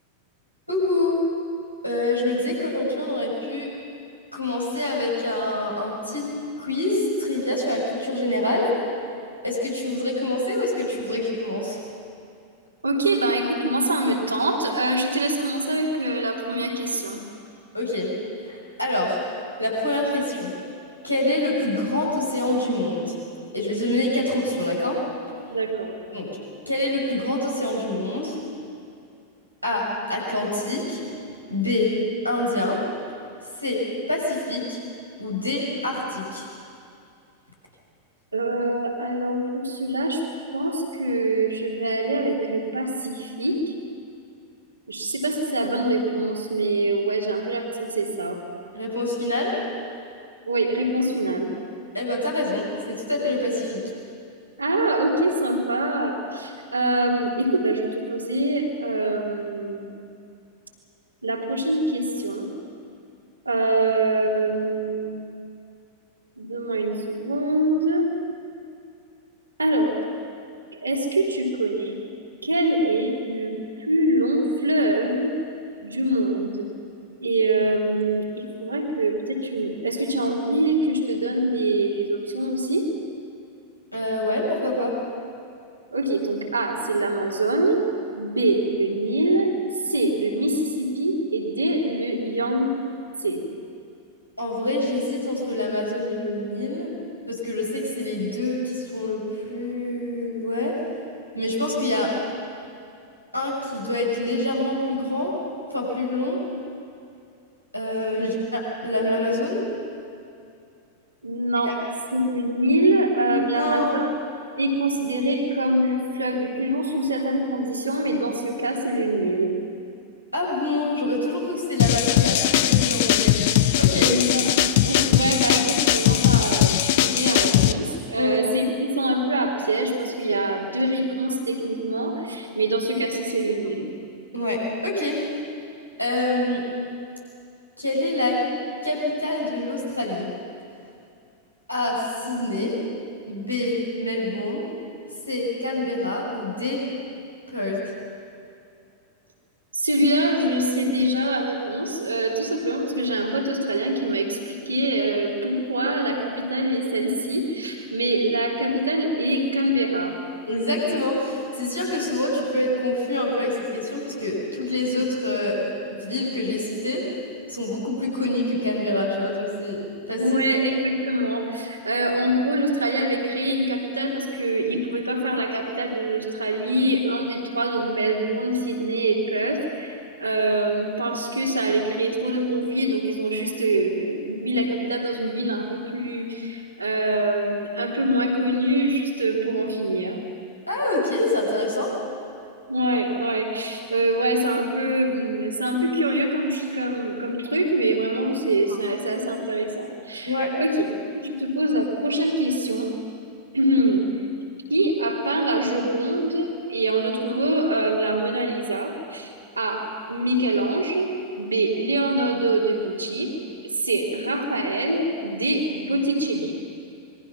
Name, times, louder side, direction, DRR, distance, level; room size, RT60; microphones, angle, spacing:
voice 1, 0.7-1.1 1.8-3.7 4.3-6.3 6.6-8.7 9.4-11.8 17.7-18.1 18.4-19.2 19.6-20.5 21.0-23.1 23.5-25.0 26.1-26.3 26.7-28.4 29.6-31.0 31.5-31.9 32.2-32.8 33.6-33.8 34.1-34.8 35.2-36.5 48.7-49.5 51.9-53.8 83.9-84.9 94.4-96.9 97.3-100.7 101.3-102.1 103.3-105.3 105.7-106.4 107.7-109.6 111.6-111.7 113.3-114.0 120.3-124.1 128.2-128.4 134.3-135.3 136.0-136.6 137.8-138.4 138.8-140.3 141.7-142.7 143.3-144.6 145.3-146.8 147.5-147.8 160.5-167.0 167.5-169.8 170.1-170.4 190.7-191.9 198.7-198.8 200.2-200.5, left 1 dB, 90° left, -3 dB, 6.0 m, -26 dB
voice 2, 12.8-17.2 25.5-25.9 38.3-40.2 40.5-43.7 44.9-48.4 50.4-51.5 54.6-59.9 61.2-62.5 63.4-65.2 66.4-68.1 69.6-70.0 70.8-72.0 72.4-73.5 73.8-75.4 75.8-76.7 77.2-82.9 85.9-87.8 88.1-89.5 89.8-92.7 93.2-93.4 108.1-108.3 111.2-111.8 112.1-114.1 114.6-119.5 124.0-133.9 149.7-160.2 170.2-190.2 192.7-200.9 201.1-202.9 203.5-204.1 204.7-209.3 209.6-211.1 211.4-213.3 213.7-216.5, right 1 dB, 80° right, -1 dB, 3.4 m, -24 dB
sound 1, 121.8-127.7, left 14 dB, 50° left, 0.8 m, -19 dB
26.0 x 22.0 x 6.0 m, 2.5 s
figure-of-eight pair, 90°, 0 cm